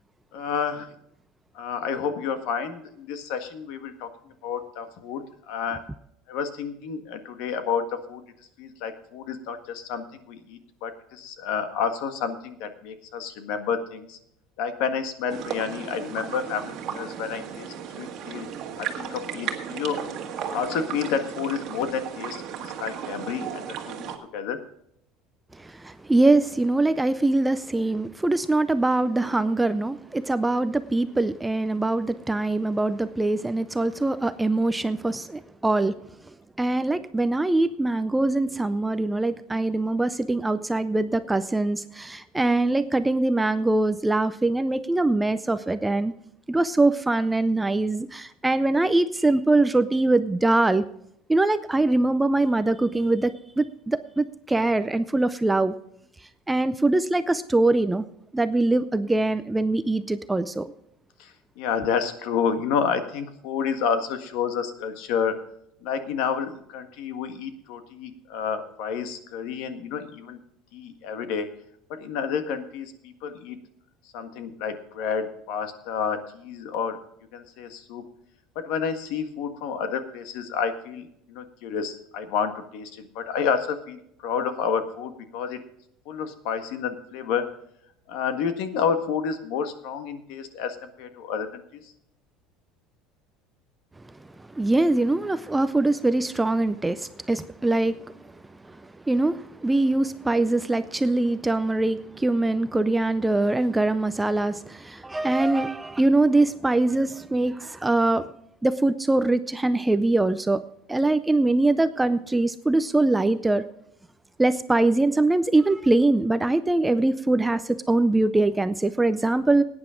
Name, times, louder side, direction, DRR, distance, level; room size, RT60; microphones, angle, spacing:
voice 1, 0.3-1.0 1.5-5.8 6.3-8.2 8.6-14.2 14.6-18.5 18.8-20.1 20.5-24.6 61.2-65.4 65.8-70.4 70.7-71.5 71.9-73.6 74.1-77.0 77.3-78.1 78.5-85.6 86.0-87.5 88.1-91.9, left 6 dB, 60° left, 8 dB, 1.6 m, -30 dB
sound 1, 15.3-24.2, right 8 dB, 40° right, 1.8 m, -35 dB
voice 2, 25.8-35.9 36.6-46.1 46.5-50.8 51.3-55.7 56.5-58.0 58.3-60.6 94.6-98.0 99.1-108.3 108.6-110.6 110.9-113.6 114.4-119.6, right 2 dB, 5° right, 12 dB, 0.4 m, -23 dB
17.5 x 9.6 x 3.8 m, 0.73 s
cardioid pair, 165°, 0 cm